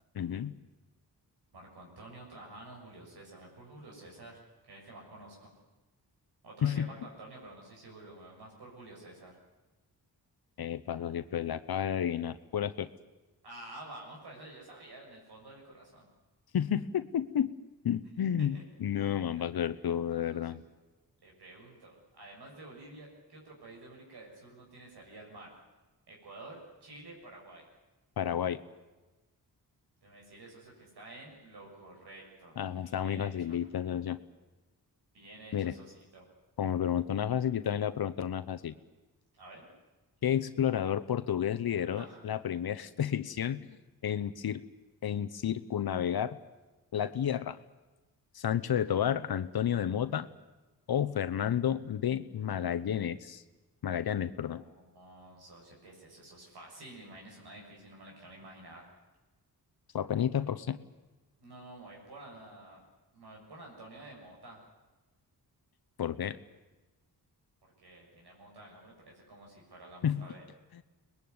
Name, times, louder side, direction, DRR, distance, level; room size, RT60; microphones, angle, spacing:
voice 1, 0.1-0.5 6.6-6.9 10.6-12.9 16.5-17.5 17.8-20.6 28.2-28.6 32.6-34.2 35.5-35.7 36.6-38.7 40.2-44.6 45.0-46.4 46.9-47.6 48.3-50.3 50.9-53.4 53.8-54.6 59.9-60.8 66.0-66.4 70.0-70.3 70.8-70.9, left 9 dB, 65° left, 12 dB, 1.0 m, -31 dB
voice 2, 1.5-4.4 4.7-5.5 6.4-9.4 13.4-16.0 18.5-18.6 19.0-19.4 19.8-20.6 21.2-25.6 26.1-27.6 30.0-32.6 32.8-33.6 35.1-36.3 39.4-39.7 41.8-42.2 54.3-58.9 61.4-62.8 63.1-64.6 67.8-70.4, right 2 dB, 75° right, -1 dB, 7.0 m, -50 dB
23.5 x 20.0 x 9.6 m, 1.1 s
cardioid pair, 85°, 39 cm